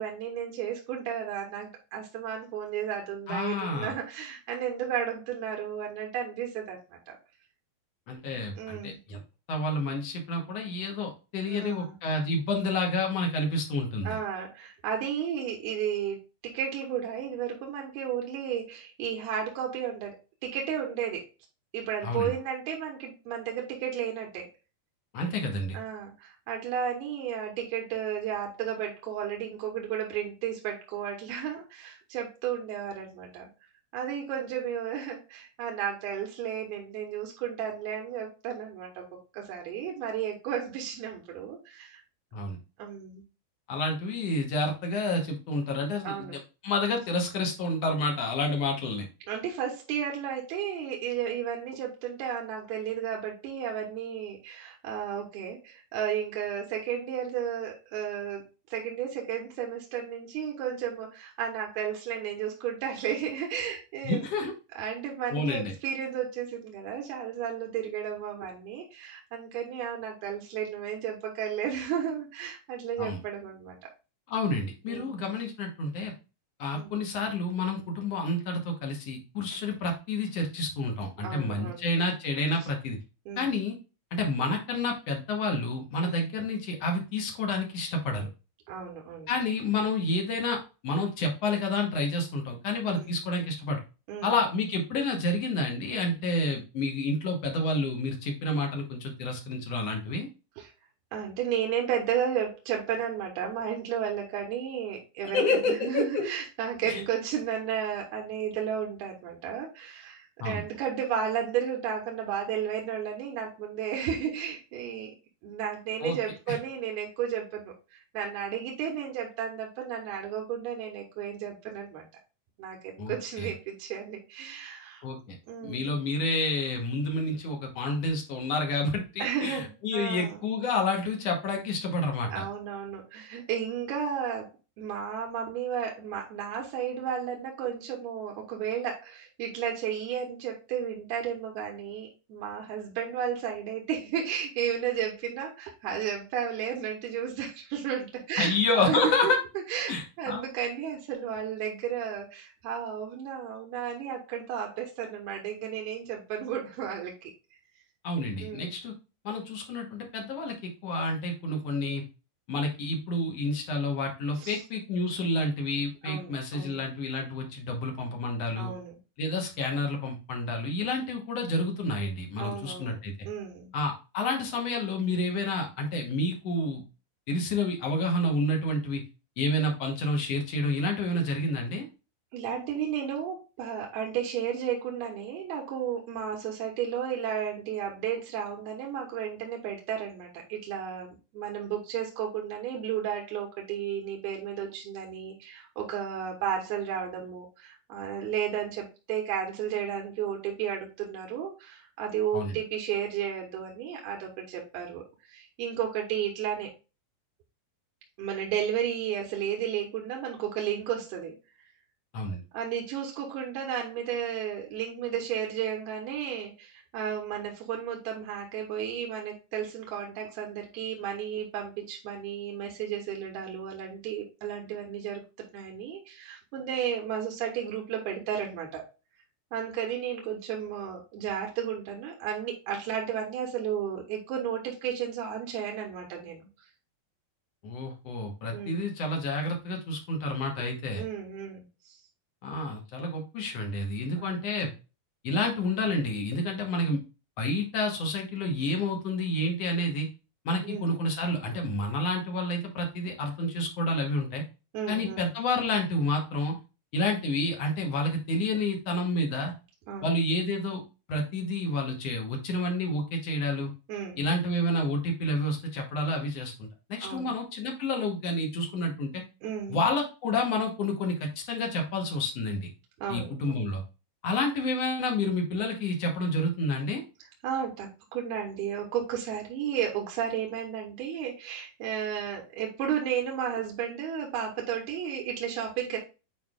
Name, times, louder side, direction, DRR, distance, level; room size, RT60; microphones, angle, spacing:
voice 1, 0.0-7.2 8.6-9.0 11.5-12.0 14.0-16.2 16.4-20.2 20.4-21.3 21.7-24.5 25.7-33.5 33.9-39.1 39.3-42.0 42.8-43.2 46.0-46.4 49.3-64.2 64.8-73.8 74.9-75.1 76.7-76.9 81.2-81.9 83.3-83.5 86.0-86.2 88.7-89.3 92.9-93.1 94.1-94.3 100.6-100.7 101.1-115.1 115.4-122.0 122.6-125.0 125.5-125.9 129.2-130.4 132.3-134.5 134.8-149.3 149.7-157.3 158.4-158.7 164.4-164.6 166.0-166.8 168.6-169.0 172.4-173.0 173.3-173.7 182.3-206.7 208.2-211.7 212.5-225.2 225.5-228.8 229.5-236.5 238.5-238.9 240.9-242.0 244.2-244.5 250.6-250.9 254.7-255.2 259.9-260.1 263.9-264.3 267.0-267.3 269.4-269.8 273.0-273.6 277.4-286.0, right 9 dB, 80° right, 1 dB, 2.9 m, -33 dB
voice 2, 3.3-3.9 8.1-9.2 9.5-14.2 22.0-22.3 25.1-25.8 42.3-42.6 43.7-49.1 64.0-64.5 65.3-65.7 73.0-73.2 74.3-76.1 76.6-83.0 83.4-83.8 84.1-88.3 89.3-93.8 94.2-100.3 105.3-106.3 106.8-107.0 110.4-110.6 116.0-116.2 116.5-116.6 123.0-123.5 125.0-125.4 125.6-132.4 148.4-149.4 149.9-150.4 158.0-158.9 159.2-162.0 162.5-168.7 169.2-173.1 173.7-176.8 177.3-179.0 179.4-181.9 202.3-202.6 212.1-212.4 237.6-241.0 242.4-244.7 245.2-247.0 247.4-250.1 250.4-254.4 254.9-256.5 256.9-259.5 260.0-260.8 261.1-263.7 264.2-269.2 269.7-272.7 273.1-273.8 274.2-277.0, left 2 dB, 70° left, 2 dB, 1.5 m, -29 dB
9.2 x 4.4 x 2.3 m, 0.30 s
omnidirectional pair, 4.5 m